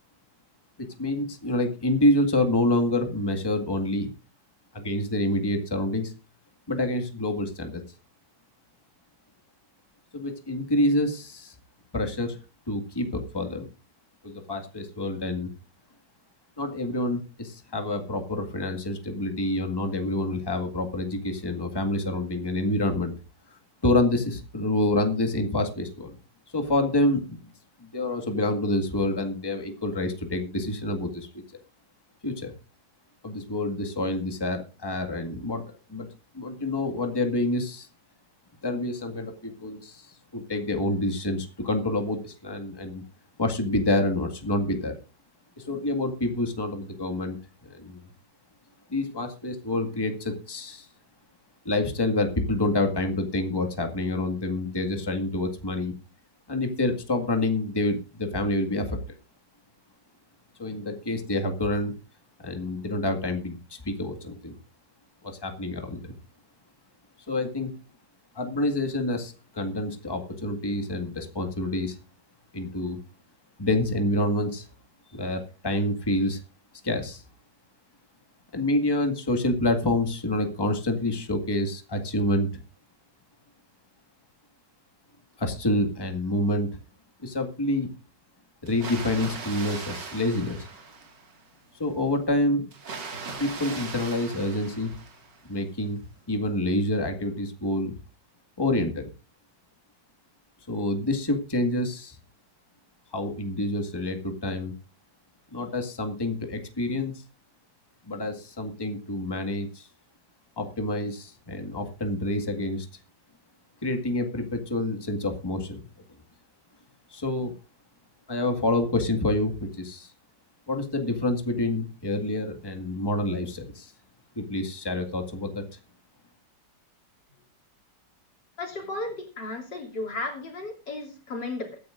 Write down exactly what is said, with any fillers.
which means you know like individuals are no longer measured only against their immediate surroundings but against global standards, so which increases pressure to keep up for them with the fast-paced world. And not everyone is have a proper financial stability, or not everyone will have a proper education or family surrounding and environment to run this is to run this in fast-paced world. So for them, they are also belong to this world and they have equal rights to take decision about this future future of this world, this soil, this air, air and water. But what you know, what they are doing is there will be some kind of peoples who take their own decisions to control about this land and what should be there and what should not be there. It's totally about people, it's not about the government. And these fast-paced world create such lifestyle where people don't have time to think what's happening around them. They're just running towards money, and if they stop running, they will, the family will be affected. So in that case, they have to run, and they don't have time to speak about something, what's happening around them. So I think urbanization has condensed opportunities and responsibilities into dense environments where time feels scarce. And media and social platforms, you know, like constantly showcase achievement, hustle, and movement, is subtly redefining stillness as laziness. So over time, people internalize urgency, making even leisure activities goal oriented. So this shift changes how individuals relate to time, not as something to experience, but as something to manage, optimize, and often race against, creating a perpetual sense of motion, I think. So I have a follow-up question for you, which is, what is the difference between earlier and modern lifestyles? Could you please share your thoughts about that? First of all, the answer you have given is commendable.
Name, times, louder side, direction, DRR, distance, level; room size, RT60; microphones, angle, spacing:
voice 1, 0.8-4.1 4.7-6.1 6.7-7.8 10.1-11.5 11.9-12.4 12.7-13.7 14.2-15.5 16.6-23.1 23.8-26.1 26.5-27.5 27.8-31.3 32.2-32.5 33.2-36.1 36.3-37.9 38.6-43.0 43.4-45.0 45.6-47.4 47.6-48.0 48.9-50.9 51.7-55.9 56.5-59.0 60.6-61.9 62.4-64.6 65.2-66.1 67.3-67.7 68.4-72.0 72.5-73.0 73.6-74.7 75.1-76.4 76.8-77.2 78.5-82.5 85.4-86.7 87.2-87.9 88.6-90.7 91.8-92.7 93.4-94.9 95.5-96.0 96.3-97.9 98.6-99.0 100.7-102.2 103.1-104.7 105.5-107.1 108.1-109.9 110.6-112.9 113.8-115.8 117.1-117.5 118.3-120.1 120.7-123.9 124.4-125.6, left 1 dB, 15° left, 5 dB, 1.8 m, -27 dB
Water, 88.7-91.5 92.7-95.5, right 4 dB, 75° right, 2.8 m, -39 dB
voice 2, 128.6-131.8, left 2 dB, 75° left, 1 dB, 3.7 m, -34 dB
22.0 x 10.5 x 2.6 m, 0.31 s
omnidirectional pair, 1.9 m